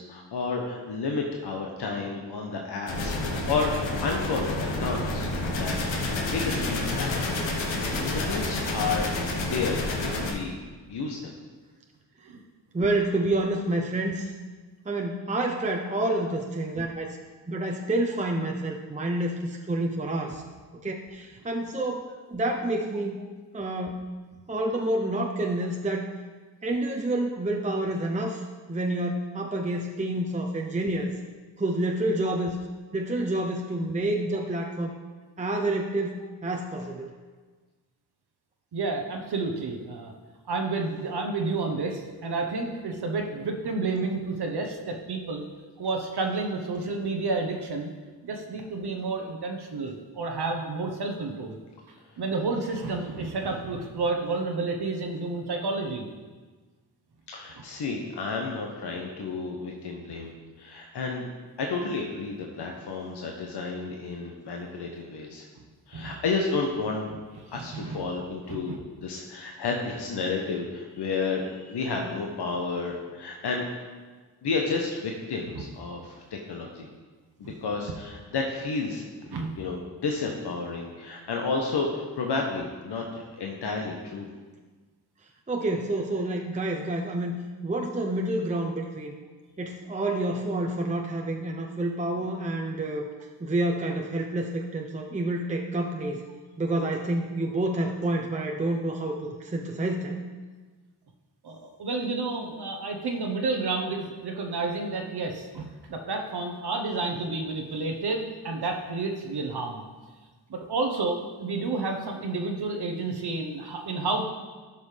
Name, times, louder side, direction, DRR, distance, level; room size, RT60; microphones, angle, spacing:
voice 1, 0.0-5.3 5.6-6.0 6.3-7.2 7.6-9.1 9.5-10.6 10.9-11.3 52.0-52.1 57.3-60.3 60.6-61.2 61.6-65.5 65.9-67.1 67.5-68.7 69.0-73.6 74.4-76.9 77.4-79.1 79.6-84.3, left 4 dB, 65° left, 1 dB, 1.0 m, -31 dB
sound 1, 2.9-10.3, left 2 dB, 85° left, 1.1 m, -29 dB
voice 2, 12.7-14.3 14.9-17.2 17.5-20.4 20.7-23.2 23.5-24.1 24.5-26.1 26.6-28.4 28.7-31.2 31.6-32.6 32.9-35.0 35.4-37.1 85.5-87.4 87.6-89.2 89.6-93.1 93.4-96.2 96.6-100.3, right 1 dB, 15° right, 2 dB, 0.7 m, -28 dB
voice 3, 38.7-40.1 40.5-45.4 45.8-47.9 48.2-51.6 52.2-56.1 65.9-66.1 67.5-68.0 68.5-68.8 75.5-75.6 77.4-77.5 79.3-79.5 101.4-109.8 110.5-114.2, right 3 dB, 60° right, 3 dB, 1.0 m, -30 dB
11.5 x 5.4 x 3.4 m, 1.4 s
cardioid pair, 45°, 44 cm